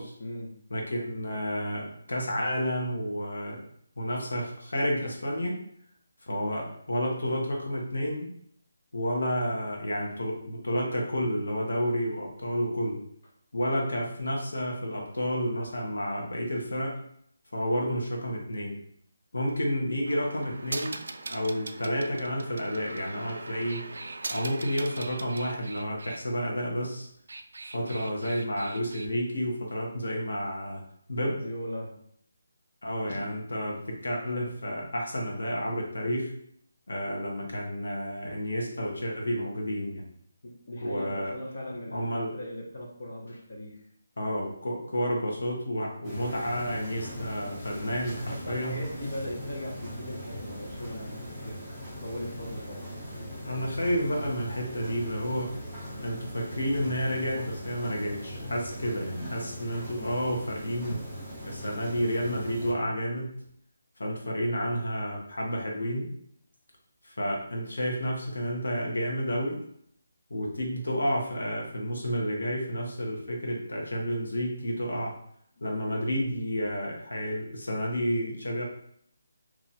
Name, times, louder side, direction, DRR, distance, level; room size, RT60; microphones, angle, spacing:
voice 1, 0.2-0.5 31.2-32.0 33.1-33.4 40.4-43.8 48.3-51.5 52.0-52.9, left 1 dB, 45° left, -2 dB, 0.7 m, -38 dB
voice 2, 0.7-3.6 4.0-5.6 6.3-8.3 8.9-13.0 13.5-16.9 17.5-18.8 19.3-21.0 21.3-23.8 24.3-27.1 27.7-30.8 31.1-31.4 32.8-36.3 36.9-40.0 40.8-41.3 41.9-42.3 44.2-48.8 53.4-55.5 56.0-61.0 61.4-63.4 64.0-66.1 67.0-69.6 70.3-75.1 75.6-78.6, equal, 85° left, -1 dB, 1.2 m, -30 dB
sound 1, 20.0-26.2 27.1-29.1, right 3 dB, 60° right, 0.3 m, -40 dB
sound 2, 46.0-62.7, equal, ahead, 0.6 m, -40 dB
3.0 x 2.4 x 4.2 m, 0.68 s
hypercardioid pair, 180°, 0 cm